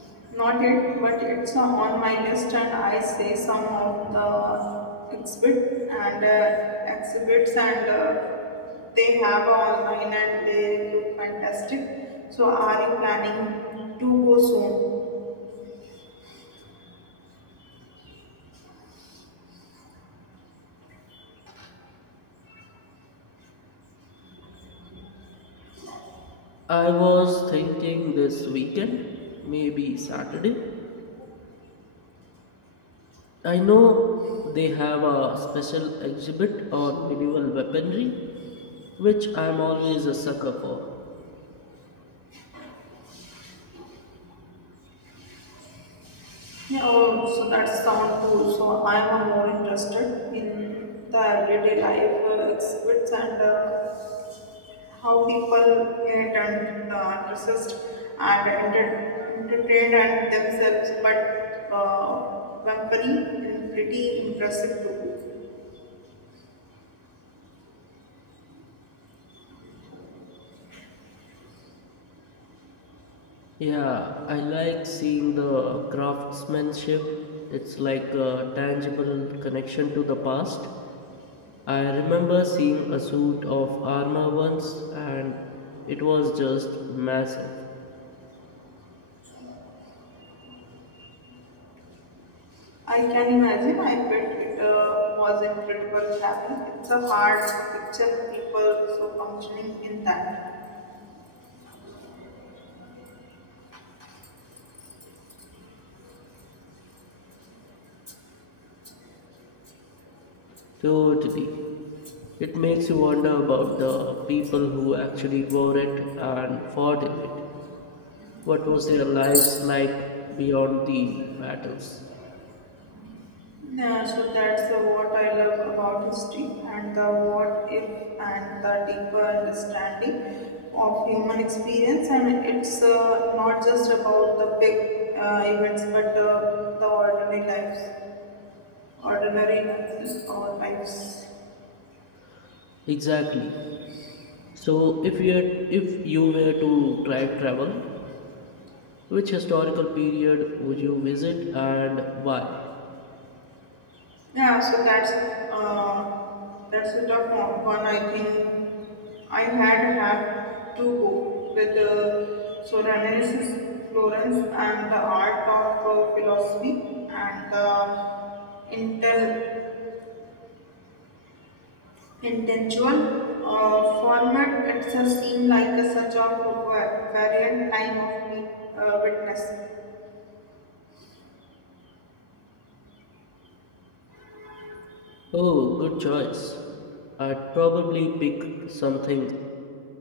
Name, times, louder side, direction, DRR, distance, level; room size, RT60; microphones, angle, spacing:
voice 1, 0.3-4.6 5.1-5.6 5.9-6.5 6.8-8.2 9.0-11.8 12.4-13.5 14.0-14.8 25.8-26.0 39.8-40.0 42.5-42.7 46.5-52.6 52.8-53.7 55.0-56.6 56.9-57.7 58.2-61.2 61.7-62.2 62.6-65.0 80.1-80.3 92.9-96.6 96.9-97.5 97.9-100.2 119.3-119.5 123.6-127.9 128.2-130.1 130.7-134.8 135.1-136.4 136.8-137.7 139.0-141.1 154.3-155.2 155.5-156.0 156.7-158.5 159.3-160.2 160.8-161.2 161.5-162.1 162.7-163.5 163.9-166.8 167.1-167.9 168.7-169.3 172.2-173.1 173.4-178.4 178.7-179.4 184.6-184.7, left 1 dB, 10° right, 0 dB, 1.5 m, -22 dB
voice 2, 26.7-29.0 29.4-30.6 33.4-34.0 34.4-38.1 39.0-40.9 73.6-77.1 77.5-80.6 81.7-85.4 85.9-87.5 110.8-111.5 112.4-117.3 118.5-119.9 120.3-122.0 142.9-143.5 144.6-147.9 149.1-152.5 185.3-186.6 187.2-188.4 188.7-189.3, left 5 dB, 60° left, 4 dB, 1.8 m, -23 dB
29.5 x 18.5 x 8.0 m, 2.7 s
omnidirectional pair, 3.9 m